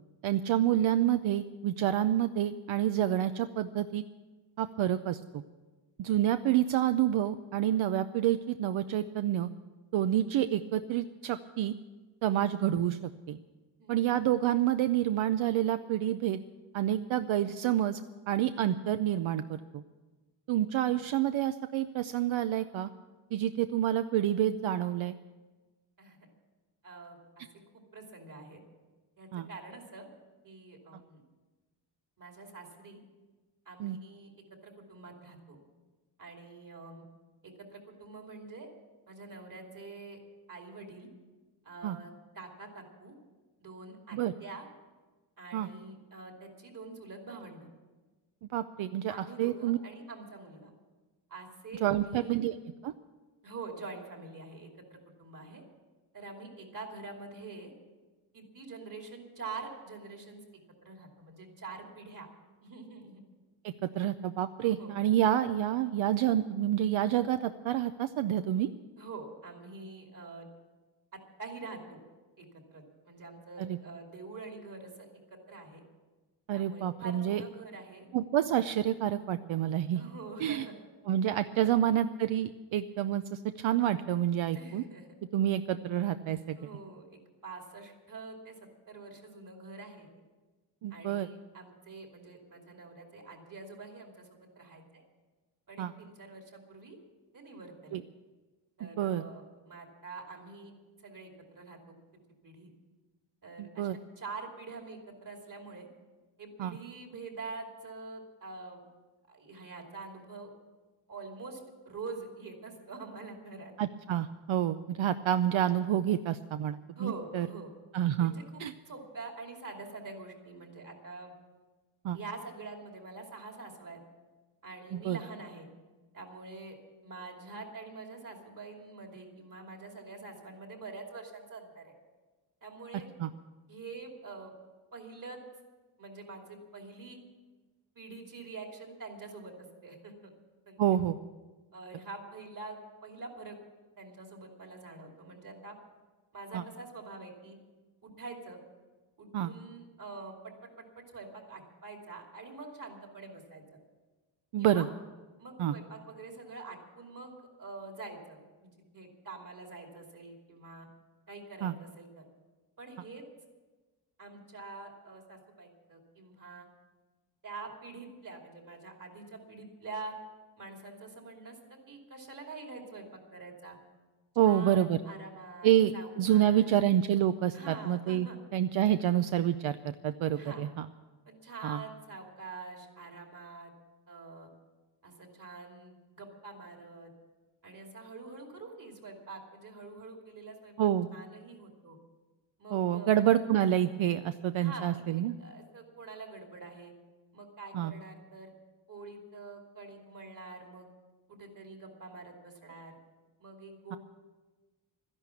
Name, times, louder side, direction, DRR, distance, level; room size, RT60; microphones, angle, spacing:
voice 1, 0.2-4.0 4.6-5.4 6.0-9.5 9.9-11.8 12.2-13.0 13.3-13.4 13.9-16.4 16.7-18.0 18.3-19.8 20.5-22.9 23.3-25.1 29.3-29.5 33.8-34.0 41.8-42.0 44.1-44.3 45.5-45.7 48.5-49.8 51.8-52.6 52.8-52.9 63.6-68.7 73.6-73.8 76.5-77.4 78.1-80.0 80.4-80.7 81.1-84.8 85.3-86.6 90.8-91.3 95.8-95.9 97.9-98.0 98.8-99.2 103.6-104.0 106.6-106.7 113.8-117.5 117.9-118.3 118.6-118.7 122.0-122.2 124.9-125.2 133.2-133.3 140.8-141.2 146.5-146.6 149.3-149.5 154.5-154.8 155.6-155.7 161.6-161.7 174.4-175.0 175.6-178.3 178.5-180.9 181.6-181.8 190.8-191.1 192.7-195.3 197.7-197.9 203.9-204.0, right 11 dB, 80° right, 11 dB, 0.6 m, -28 dB
voice 2, 13.8-14.2 20.9-21.0 26.0-26.2 26.8-27.4 27.7-28.6 29.2-30.1 30.4-31.2 32.2-33.0 33.7-35.6 36.2-37.0 37.4-38.7 39.1-40.2 40.5-41.1 41.6-43.1 43.6-44.7 45.4-47.7 49.1-50.7 51.3-52.4 53.4-55.6 56.1-57.7 58.3-60.4 60.8-62.3 62.6-63.2 64.6-64.9 69.0-70.5 71.1-72.0 72.4-75.8 76.5-78.1 79.9-80.7 81.6-81.7 84.5-85.1 86.6-88.6 88.9-90.1 90.9-95.0 95.7-97.0 97.3-98.0 98.8-100.7 101.0-102.0 102.4-102.7 103.4-105.9 106.4-108.9 109.3-110.5 111.1-113.7 117.0-117.7 118.2-121.3 122.1-124.0 124.6-125.7 126.1-126.8 127.0-131.9 132.6-133.1 133.7-134.5 134.9-135.4 136.0-137.2 138.0-140.3 140.7-140.8 141.7-143.6 144.0-145.8 146.3-147.6 148.0-148.6 149.2-153.8 154.6-154.9 155.4-160.9 161.3-162.2 162.8-163.2 164.2-166.7 167.4-170.1 170.6-173.1 173.3-173.8 174.4-176.7 177.5-178.4 180.3-180.6 181.2-183.7 184.1-184.5 185.0-187.1 187.6-190.7 191.1-192.0 192.6-193.1 194.6-196.9 197.3-198.5 198.9-200.9 201.3-203.0 203.4-204.0, right 3 dB, 40° right, 2 dB, 2.7 m, -46 dB
13.0 x 11.0 x 8.3 m, 1.3 s
wide cardioid pair, 135°, 47 cm